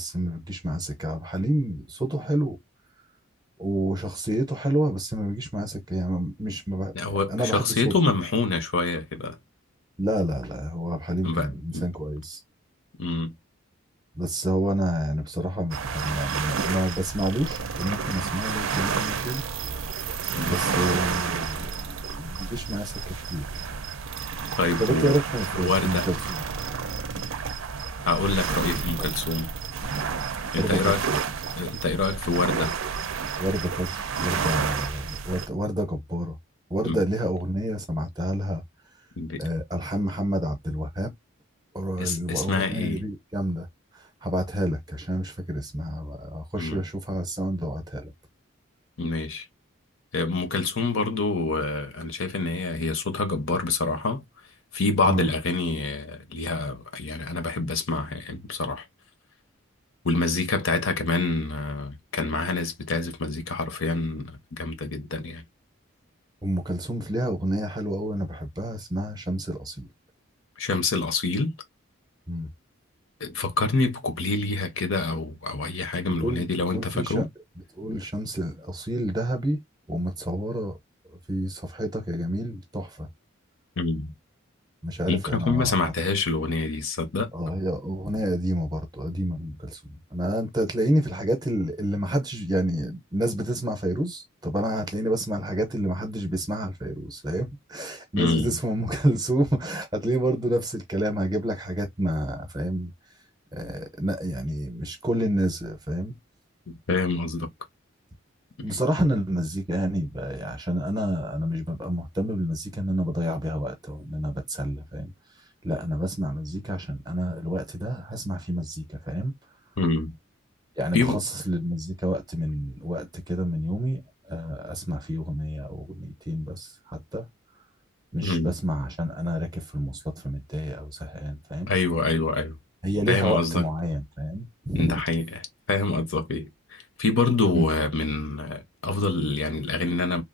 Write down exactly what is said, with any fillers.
بس ما بتجيش معاه سكة. عبد الحليم صوته حلو وشخصيته حلوة، بس ما بيجيش معاه سكة يعني. مش ما بح... لا، هو أنا بحب شخصيته صوته. ممحونة شوية كده. لا لا لا، هو عبد الحليم ب... كان إنسان كويس. مم. بس هو أنا يعني بصراحة ما يعني ما بسمعلوش، ممكن أسمع له كلام كده، بس آه، ما بيجيش معاه سكة كتير. طيب، طب أنت إيه و- رأيك في في أم ووردة. كلثوم؟ هقول لك رأيي في أم كلثوم. أنت وردة إيه رأيك في فشخ. أنت إيه رأيك في وردة؟ وردة فشخ. وردة وردة وردة جبارة. وردة ليها أغنية سمعتها لها، ب... آه، ألحان محمد عبد الوهاب. اس... اسمها الأغنية إيه؟ دي جامدة. هبعتها لك عشان مش فاكر اسمها. هخش مم. اشوفها على الساوند وابعتها لك. ماشي. أم كلثوم برضو، آه، أنا شايف إن هي هي صوتها جبار بصراحة. في بعض مم. الأغاني آه، ليها يعني أنا بحب أسمعها يعني بصراحة. والمزيكا بتاعتها كمان، آه، كان معاها ناس بتعزف مزيكا حرفيا جامدة جدا يعني. ام كلثوم في ليها اغنيه حلوه قوي انا بحبها، اسمها شمس الاصيل. شمس الأصيل. مم. فكرني بكوبليه ليها كده، أو أو أي حاجة من الأغنية بتقول دي لو أنت بتقول في ش... فاكره. بتقول شمس الاصيل ذهبي ومتصوره في صفحتك يا جميل تحفه. مم. مش عارف ممكن أكون ما انا. سمعتهاش الأغنية دي، تصدق؟ اه، هي اغنيه قديمه برضو، قديمه لام كلثوم. انا انت تلاقيني في الحاجات اللي, اللي ما حدش يعني. الناس بتسمع فيروز، طب انا هتلاقيني بسمع الحاجات اللي ما حدش بيسمعها لفيروز، فاهم؟ الناس مم. بتسمع ام كلثوم هتلاقيه برضو نفس الكلام، هجيب لك حاجات ما فاهم. آه لا يعني مش كل الناس فاهم. فاهم قصدك. بصراحة أنا المزيكا يعني ب- عشان أنا أنا مش ببقى مهتم بالمزيكا إن أنا بضيع بيها وقت أو إن أنا بتسلى، فاهم؟ لا، أنا بسمع مزيكا عشان أنا الوقت ده هسمع فيه مزيكا، فاهم؟ مم. يعني في بخصص للمزيكا وقت من وقت كده من يومي، آه أسمع فيه أغنية أو أغنيتين بس حتى. مش مم. بسمع عشان أنا راكب في المواصلات فمتضايق أو زهقان، فاهم؟ أيوه، أيوه، أيوه. هي ليها فاهم وقت قصدك. معين، فاهم؟ ده حقيقة، فاهم قصدك ايه. في برضو مم. من افضل يعني الاغاني اللي انا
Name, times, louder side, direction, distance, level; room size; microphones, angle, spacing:
voice 1, 0.0-2.6 3.6-6.9 7.3-7.9 10.0-12.4 14.2-19.4 20.4-23.6 24.8-26.4 30.5-31.2 33.4-36.4 36.7-38.6 39.4-41.1 41.7-43.7 43.9-48.1 55.0-55.3 66.4-69.9 72.3-72.5 76.1-76.5 76.7-77.3 77.8-79.6 79.9-80.8 81.3-83.1 84.8-85.9 87.3-89.8 90.1-102.9 103.5-106.1 108.6-115.1 115.6-119.3 120.8-124.0 124.3-127.2 128.1-131.7 132.8-135.0 137.5-137.7, right 1 dB, 20° right, 0.7 m, -28 dB
voice 2, 6.9-9.4 11.2-11.8 13.0-13.3 20.3-20.6 24.6-25.1 25.5-26.1 28.0-29.5 30.5-31.0 31.5-32.7 36.8-37.0 39.2-39.4 42.0-43.0 46.6-46.8 49.0-49.4 50.1-54.2 54.7-58.8 60.0-65.4 70.6-71.5 73.2-77.2 83.8-84.1 85.1-87.3 98.2-98.6 106.9-107.5 119.8-120.1 120.9-121.2 128.2-128.5 131.7-132.6 133.1-133.6 134.7-135.4 135.7-140.2, left 3 dB, 70° left, 0.8 m, -26 dB
sound 1, 15.7-35.5, right 6 dB, 75° right, 0.5 m, -30 dB
3.1 x 2.4 x 2.5 m
head